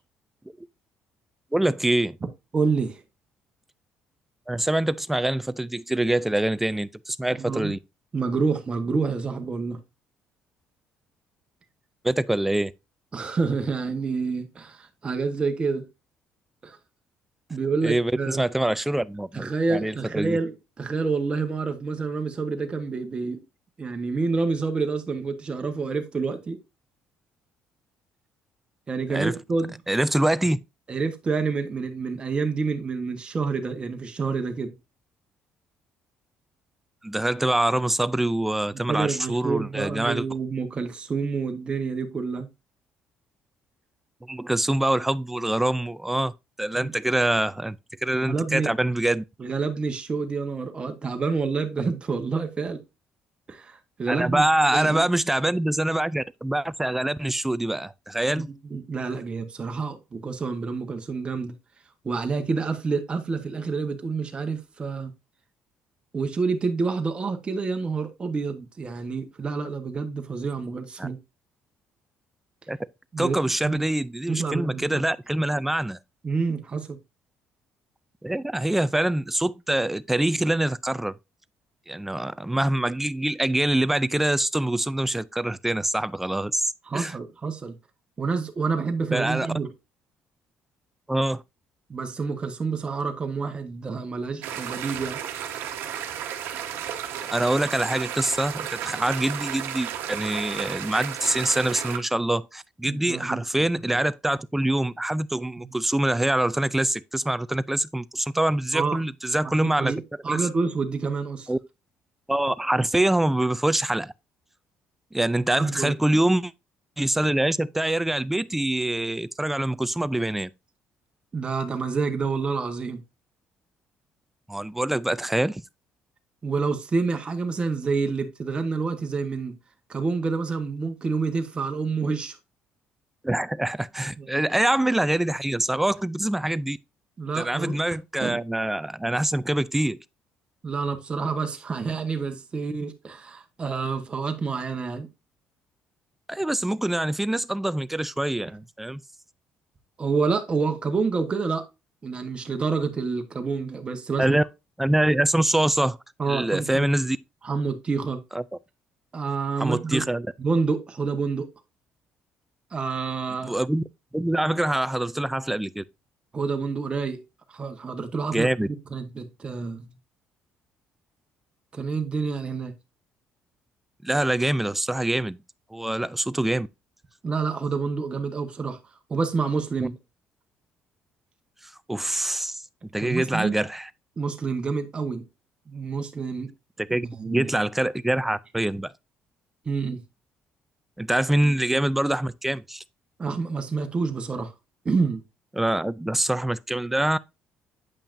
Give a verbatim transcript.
بقول لك ايه. قول لي. انا سامع انت بتسمع اغاني الفتره دي كتير، رجعت الاغاني تاني. انت بتسمع ايه الفتره آه. دي؟ مجروح مجروح يا صاحبي والله. بيتك ولا ايه؟ يعني حاجات زي كده. بيقول ايه، لك بقيت تسمع آه، تامر عاشور ولا ما يعني تخيل إيه الفتره دي؟ تخيل تخيل والله ما اعرف مثلا رامي صبري ده كان بي بي يعني مين رامي صبري ده اصلا؟ ما كنتش اعرفه وعرفته دلوقتي. يعني كان لسه عرفت صوت. عرفت دلوقتي. عرفته يعني من من من ايام دي من من من الشهر ده، يعني في الشهر ده كده. دخلت بقى على رامي صبري وتامر تامر عاشور عاشور بقى والجماعه دي. وام كلثوم والدنيا دي كلها. ام كلثوم بقى والحب والغرام و... اه لا انت كده، انت كده انت كده غلبني تعبان بجد. غلبني الشوق دي، انا اه تعبان والله بجد والله فعلا. انا غلبني بقى انا الشوق. بقى مش تعبان، بس انا بقى بعشق غلبني الشوق دي بقى، تخيل. لا لا، جايه بصراحه وقسما بالله ام كلثوم جامده. وعليها كده قفله قفله في الاخر اللي بتقول مش عارف آه، وشولي بتدي واحده اه كده، يا نهار ابيض يعني. لا لا لا، بجد فظيعه ام كلثوم. كوكب بجد الشعب دي دي مش تطلع كلمه كده، من لا كلمه لها معنى. امم حصل. هي هي فعلا صوت تاريخي لن يتكرر. يعني مهما جه جه الاجيال اللي بعد كده، صوت ام كلثوم ده مش هيتكرر تاني يا صاحبي، خلاص. حصل حصل. وناس وانا بحب لا فيروز لا. برضه. اه. بس ام كلثوم بصراحه رقم واحد، آه، ملهاش بديل يعني. انا اقول لك على حاجه، قصه كانت عاد جدي جدي يعني معدي تسعين سنه، بسم الله ما شاء الله. جدي حرفيا العيله بتاعته كل يوم حفله ام كلثوم اللي هي على روتانا كلاسيك، تسمع روتانا كلاسيك ام كلثوم طبعا بتذيع اه، كل بتذيع كل يوم على روتانا ابيض كلاسيك. واسود دي كمان اصلا. اه حرفيا هو ما بيفوتش حلقه. يعني انت عارف، تخيل كل يوم يصلي العشاء بتاعي يرجع البيت ي- يتفرج على ام كلثوم قبل ما ينام. ده ده مزاج ده والله العظيم. ما هو أنا بقول لك بقى، تخيل. ولو سمع حاجة مثلا زي اللي بتتغنى دلوقتي زي من كابونجا ده مثلا، ممكن يقوم يتف على أمه وشه. يا عم الاغاني دي حقيقه صعبه، هو كنت بتسمع الحاجات دي؟ ده انا لا عارف دماغك، انا انا احسن من كده كتير. لا، أنا بصراحة بسمع يعني، بس إيه، آه في أوقات معينة يعني. اي بس ممكن يعني في ناس انضف من كده شويه، يعني فاهم. هو لا، هو كابونجا وكده لا، يعني مش لدرجة الكابونجا، بس بسمع. انا انا عصام الصاصه، اه ال- فاهم حمو الناس دي. حمو الطيخة. آه. آه حمو مثلا الطيخه. بندق حوده بندق. آه أبو- أبو ده على فكره حضرت له حفله قبل كده. حوده بندق رايق. حضرت له حفلة جامد. كانت بت كان ايه الدنيا يعني هناك. لا لا جامد، هو الصراحه جامد، هو لا صوته جامد. لا لا، هو ده بندق جامد قوي بصراحه. وبسمع مسلم. اوف، انت كده جيت لي على مسلم الجرح. مسلم جامد قوي. مسلم انت كده جيت يعني. لي على الكر- الجرح حرفيا بقى. مم. انت عارف مين اللي جامد برضه؟ احمد كامل. أحمد ما سمعتوش بصراحه. لا، ده الصراحه احمد كامل ده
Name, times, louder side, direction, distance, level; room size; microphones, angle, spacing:
voice 1, 1.5-2.2 4.5-7.8 12.0-12.7 17.8-20.4 29.1-29.3 29.9-30.6 37.0-40.2 44.3-46.3 46.6-47.8 48.0-49.2 54.1-58.5 71.0-71.1 72.7-72.8 73.2-76.0 78.2-81.1 81.9-87.2 89.1-89.5 91.1-91.4 97.3-109.9 110.3-110.4 111.5-111.6 112.3-114.1 115.1-116.5 117.0-120.5 124.5-125.6 133.2-136.8 137.4-140.0 146.3-149.0 154.2-154.4 154.8-156.0 156.3-157.2 158.3-158.4 159.6-160.3 163.4-163.8 164.1-165.8 168.3-168.7 174.0-175.4 175.7-176.7 179.8-179.9 181.9-182.6 182.9-183.9 186.8-188.9 191.0-192.8 195.6-197.2, right 1 dB, 5° right, 0.4 m, -25 dB
voice 2, 2.5-3.0 7.4-7.7 8.1-9.8 13.1-15.9 16.6-16.8 17.5-18.5 19.3-23.4 23.8-26.6 28.9-29.7 30.9-34.7 38.7-42.5 46.8-46.9 48.2-48.7 49.4-52.8 53.5-55.0 58.3-61.5 62.0-65.1 66.1-71.2 73.1-73.4 73.6-73.8 74.3-75.0 76.2-77.0 86.9-87.8 88.2-89.7 91.9-95.2 102.9-103.4 103.8-104.0 105.6-105.7 108.7-109.0 109.6-111.5 115.6-115.9 121.3-123.0 126.4-129.6 129.9-132.4 134.2-134.5 137.2-137.8 138.2-138.4 140.6-145.1 150.0-151.6 152.0-154.4 156.2-156.9 157.4-158.2 159.1-160.0 160.4-161.5 162.7-163.6 166.3-167.2 167.5-169.9 171.7-172.7 177.2-178.8 179.1-180.0 183.0-183.5 184.2-185.2 185.7-186.5 187.0-187.5 189.6-190.0 193.2-194.5 194.8-195.2, right 4 dB, 25° right, 1.2 m, -28 dB
sound 1, 94.4-102.0, right 9 dB, 75° right, 1.1 m, -33 dB
8.7 x 5.6 x 2.6 m
cardioid pair, 130°, 4 cm